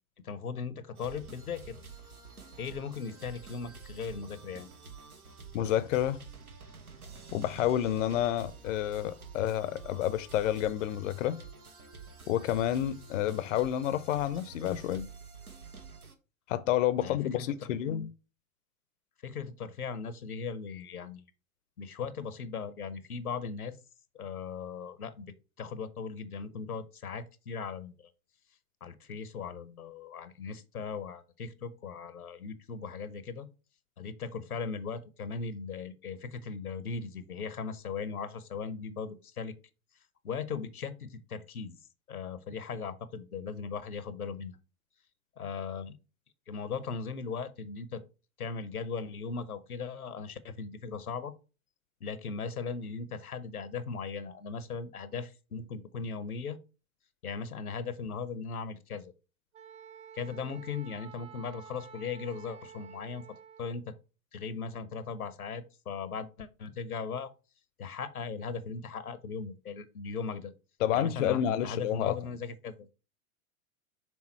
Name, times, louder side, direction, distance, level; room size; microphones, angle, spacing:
voice 1, 0.2-1.8 2.6-4.7 17.0-18.1 19.2-21.3 21.8-23.8 24.1-28.1 28.8-33.5 34.0-39.5 40.2-41.8 42.1-44.6 45.4-46.0 46.5-48.0 48.4-51.3 52.0-56.6 57.2-59.1 60.1-63.9 64.3-67.3 67.8-70.5 70.9-72.9, left 5 dB, 90° left, 0.8 m, -38 dB
sound 1, 0.9-16.1, right 4 dB, 90° right, 1.0 m, -49 dB
voice 2, 5.5-6.2 7.3-11.4 12.3-15.1 16.5-18.1 70.8-72.2, left 11 dB, 60° left, 0.6 m, -29 dB
Wind instrument woodwind instrument, 59.5-63.8, right 7 dB, 30° right, 0.7 m, -50 dB
6.3 x 3.5 x 4.4 m
figure-of-eight pair, 100°, 43 cm